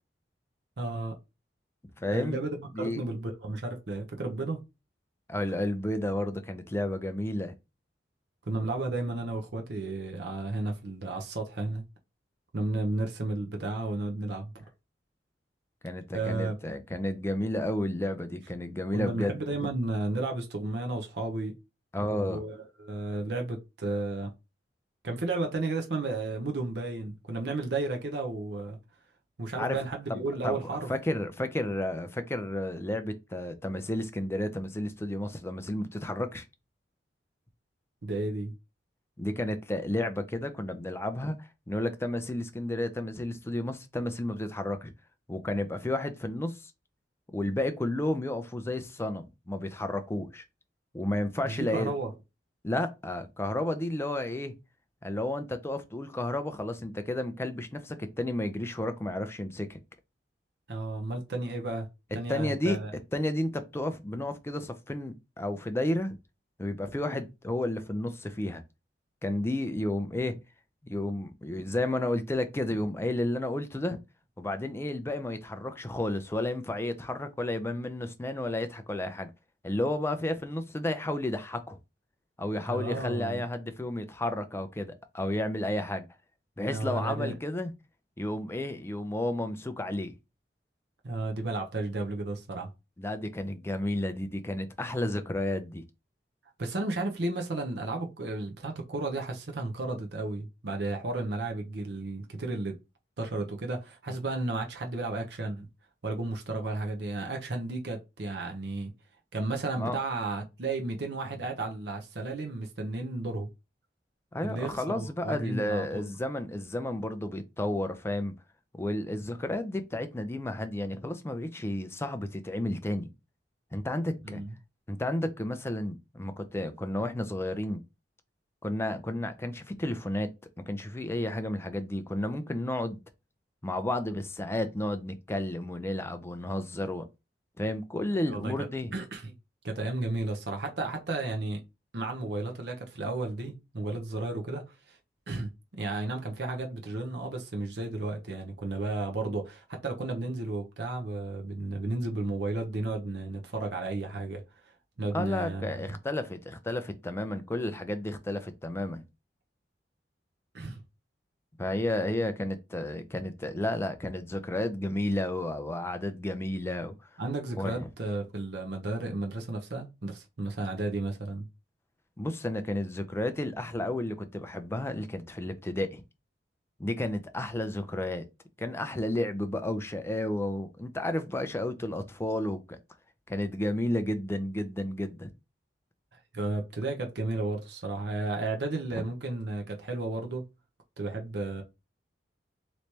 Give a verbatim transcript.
آه. فاهم اللعبة دي فكرتني دي. بالبيضة، مش عارف ليه، فاكر البيضة؟ ال- البيضة برضه كانت لعبة جميلة. كنا بنلعبها دايما أنا وإخواتي ع- هنا في ال- على السطح هنا. كنا بن- بنرسم البتاعة ونقعد نلعب. كانت آه. كانت كانت جميلة أوي اللعبة دي، كانت جميلة كنا بنحب بجد. دايما نلعب استغماية أنا وأصحابي. اه. ولعبة، كان في لعبة تانية كده اسمها مدن باين، كنا بنعمل دايرة كده و- ومش عارف عارف. باين حد طب بيقول أول طب حرف. فاكر فاكر فاكر لعبة تماثيل اسكندرية، تماثيل استوديو مصر، تماثيل ما بتتحركش؟ ده ايه دي؟ دي كانت لعبة كده كنا بنلعبها. نقول لك تماثيل اسكندرية، تماثيل استوديو مصر، تماثيل ما بتتحركش. وكان يبقى في واحد في النص، والباقي كلهم يقفوا زي الصنم ما بيتحركوش. وما مش ينفعش دي لا. كهربا؟ لا، كهربا دي اللي هو ايه؟ اللي هو انت تقف تقول كهربا، خلاص انت كده مكلبش نفسك، التاني ما يجريش وراك وما يعرفش يمسكك. اه، امال التانية ايه بقى؟ التانية التانية دي تا... التانية دي انت بتقف، بنقف كده صفين او في دايرة، ويبقى في واحد هو اللي في النص فيها. كان دي يوم ايه؟ يوم زي ما انا قلت لك كده، يوم قايل اللي انا قلته ده. وبعدين ايه؟ الباقي ما يتحركش خالص، ولا ينفع ايه يتحرك، ولا يبان منه اسنان، ولا يضحك، ولا اي حاجة. اللي هو بقى فيها في النص ده يحاول يضحكه، او يحاول يخلي اه. اي حد فيهم يتحرك او كده، او يعمل اي حاجة. بحيث لو اه لا عمل دي. كده، يقوم ايه؟ يقوم هو ممسوك عليه. اه دي ما لعبتهاش دي قبل كده الصراحة. لا، دي كانت جميلة، دي دي كانت احلى ذكريات دي. بس انا مش عارف ليه مثلا العاب الك- بتاعة الكورة دي حسيتها انقرضت قوي بعد حوار الملاعب الج- الكتير اللي انتشرت وكده. حاسس بقى ان ما عادش حد بيلعب اكشن ولا جون مشترك ولا الحاجات دي. يعني اكشن دي كانت يعني كان مثلا ما بتاع تلاقي مئتين واحد قاعد على على السلالم مستنيين دورهم، اللي ايوه، يخسر خلاص بقى ال- وريني على طول. الزمن الزمن برضو بيتطور، فاهم؟ والذكريات دي بتاعتنا دي ما حد يعني خلاص ما بقتش صعب تتعمل تاني. انت عندك مم. انت عندك مثلا لما كنت كنا واحنا صغيرين، كنا كنا كانش في تليفونات، ما كانش في اي حاجة من الحاجات دي. كنا ممكن نقعد مع بعض بالساعات، نقعد نتكلم ونلعب ونهزر و... فاهم كل والله الامور كانت دي. كانت ايام جميله الصراحه. حتى حتى يعني مع الموبايلات اللي هي كانت في الاول دي، موبايلات الزراير وكده. يعني أي نعم كان في حاجات بتشغلنا اه، بس مش زي دلوقتي. يعني كنا بقى برضه حتى لو كنا بننزل وبتاع ب... بن... بننزل بالموبايلات دي نقعد ن- نتفرج على اي حاجه. نقعد اه لا، ك- ن... اختلفت اختلفت تماما، كل الحاجات دي اختلفت تماما. فهي هي كانت كانت لا لا، كانت ذكريات جميلة و- وقعدات جميلة و... عندك و... ذكريات آه، في المدار... المدرسه نفسها، مدرسه مثلا اعدادي مثلا؟ بص، انا كانت ذكرياتي الاحلى قوي اللي كنت بحبها اللي كانت في الابتدائي. دي كانت احلى ذكريات، كان احلى لعب بقى وشقاوة، وانت عارف بقى شقاوة الاطفال وك... كانت جميلة جدا جدا جدا. آه، ابتدائي كانت جميله برضه الصراحه. اعدادي اللي ممكن كانت حلوه برضه. كنت بحب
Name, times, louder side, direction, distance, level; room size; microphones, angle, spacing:
voice 1, 0.8-1.2 2.1-4.6 8.5-11.8 12.5-14.5 16.1-16.6 18.9-21.6 22.3-24.3 25.0-28.8 29.4-30.9 38.0-38.5 51.4-52.1 60.7-61.9 62.1-62.9 82.7-83.4 86.7-87.3 91.0-92.7 96.6-102.8 103.2-105.7 106.0-108.9 109.3-113.5 114.4-116.1 124.2-124.5 138.3-138.5 138.9-139.4 139.6-141.6 141.9-145.0 145.3-155.6 160.5-160.8 167.2-171.5 186.3-190.4 191.0-191.6, right 2 dB, 65° right, 0.7 m, -33 dB
voice 2, 2.0-2.4 2.7-3.0 5.3-7.5 15.8-19.7 21.9-22.4 29.6-29.8 30.1-30.2 30.4-30.6 30.9-36.5 39.2-44.9 45.3-46.7 47.3-50.4 50.9-51.9 52.6-54.5 55.0-59.8 62.3-62.8 63.1-66.2 66.6-68.6 69.2-70.4 70.8-74.0 74.4-79.3 79.6-81.8 82.4-86.1 86.6-87.7 88.2-90.1 93.0-95.8 109.7-110.0 114.3-118.3 118.8-123.1 123.7-124.4 124.9-127.8 128.6-130.3 130.6-133.0 133.6-137.0 137.6-138.9 155.1-159.0 161.6-166.9 167.6-167.9 172.2-176.0 176.8-178.2 178.6-182.8 183.3-185.3 188.9-189.1, left 1 dB, 15° left, 0.4 m, -32 dB
3.2 x 3.0 x 2.7 m
head